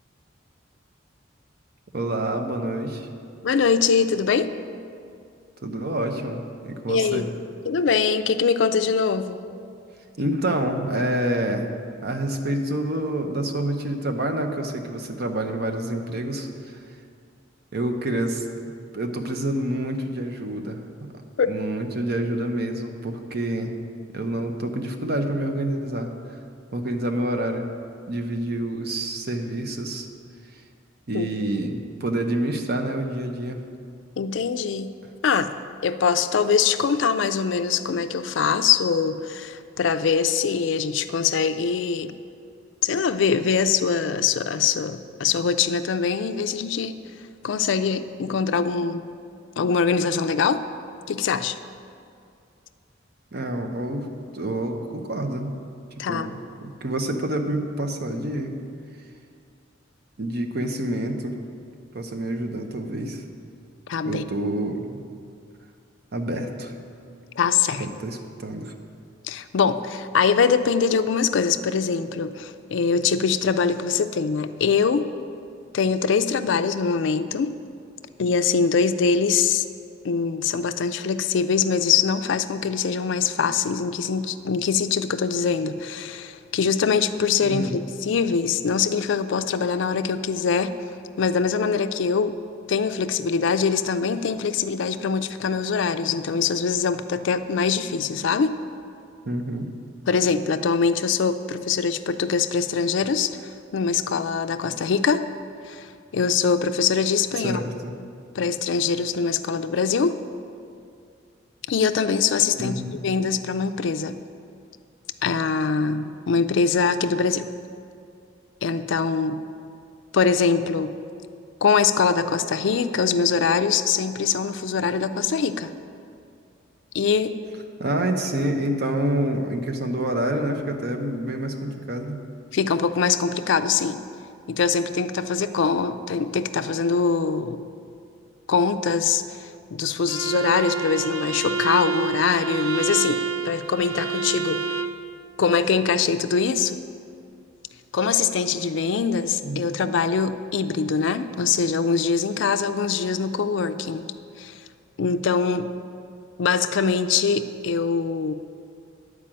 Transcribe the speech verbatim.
Olá, boa noite. Boa noite, tudo bem? Tudo ótimo. E com E você? aí? Tudo bem, o que que me conta de novo? Então, é, a respeito do- da sua rotina de trabalho, né, que eu sei que você trabalha em vários empregos, eu queria, eu tô precisando muito de ajuda, muito de ajuda mesmo, porque eu não tô com dificuldade para me organizar, organizar meu horário, dividir os serviços e poder administrar, né, o dia a dia. Entendi. Ah, eu posso talvez te contar mais ou menos como é que eu faço para ver se a gente consegue, sei lá, ver, ver a sua, a sua, a sua, a sua rotina também e ver se a gente consegue encontrar algum, alguma organização legal. O que que você acha? É, eu, eu concordo. Tipo, Tá. o que você puder me passar de, de conhecimento possa me ajudar, talvez. Tá Eu bem, tô aberto tá para estar certo. escutando. Bom, aí vai depender de algumas coisas, por exemplo, eh, o tipo de trabalho que você tem, né? Eu tenho três trabalhos no momento, e assim, dois deles hum, são bastante flexíveis, mas isso não faz com que eles sejam mais fáceis. Em que, senti- em que sentido que eu tô dizendo? Que justamente por serem Hum, flexíveis, não significa que eu posso trabalhar na hora que eu quiser, mas da mesma maneira que eu tenho flexibilidade, eles também têm flexibilidade para modificar meus horários. Então isso às vezes é um pouco até mais difícil, sabe? uhum, Por exemplo, atualmente eu sou professora de português para estrangeiros numa escola da Costa Rica. Eu sou professora de espanhol certo. para estrangeiros numa escola do Brasil. E eu também sou assistente de Hum, vendas para uma empresa, ah, uma empresa aqui do Brasil. Então, por exemplo, com a escola da Costa Rica, os meus horários sempre são no fuso horário da Costa Rica. E Ah, sim. Então, em questão do horário, né, fica até bem mais complicado. fica um pouco mais complicado, sim. Então eu sempre tenho que estar fazendo conta, tenho que estar fazendo contas dos fusos dos horários para ver se não vai chocar algum horário. Mas assim, para comentar contigo como é que eu encaixei tudo isso, como assistente de vendas, eu trabalho híbrido, né? Ou seja, alguns dias em casa, alguns dias no coworking. Então, basicamente, eu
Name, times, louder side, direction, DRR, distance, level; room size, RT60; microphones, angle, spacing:
voice 1, 1.9-3.1 5.6-7.3 10.2-11.7 12.0-16.8 17.7-20.9 21.4-23.7 24.1-26.1 26.7-27.7 28.1-30.1 31.1-33.6 53.3-54.1 54.3-55.5 56.1-58.5 60.2-61.4 61.9-63.2 64.0-65.0 66.1-66.7 67.8-68.7 87.4-87.8 99.3-99.7 107.4-107.9 112.6-113.0 127.8-132.2 149.4-149.6, right 1 dB, 55° right, 5 dB, 0.8 m, -27 dB
voice 2, 3.4-4.5 6.9-7.3 7.7-9.5 21.4-21.5 31.1-31.3 34.2-34.9 35.2-35.5 35.8-42.1 42.8-47.0 47.4-49.0 49.6-50.6 51.1-51.6 56.0-56.3 63.9-64.2 67.4-67.9 69.2-75.1 75.7-77.5 78.2-79.6 80.0-90.7 91.2-92.4 92.7-98.5 100.1-103.4 103.7-105.2 105.7-107.6 108.3-110.2 111.7-112.7 113.0-114.2 115.2-117.5 118.6-119.4 120.1-120.9 121.6-125.7 126.9-127.4 132.5-134.0 134.5-137.7 138.5-144.6 145.4-146.8 147.9-154.1 154.4-154.6 155.0-155.7 156.4-158.3, left 6 dB, 70° left, 11 dB, 0.4 m, -23 dB
Bowed string instrument, 140.1-145.0, right 4 dB, 85° right, 0.5 m, -28 dB
10.5 x 4.9 x 7.5 m, 2.4 s
head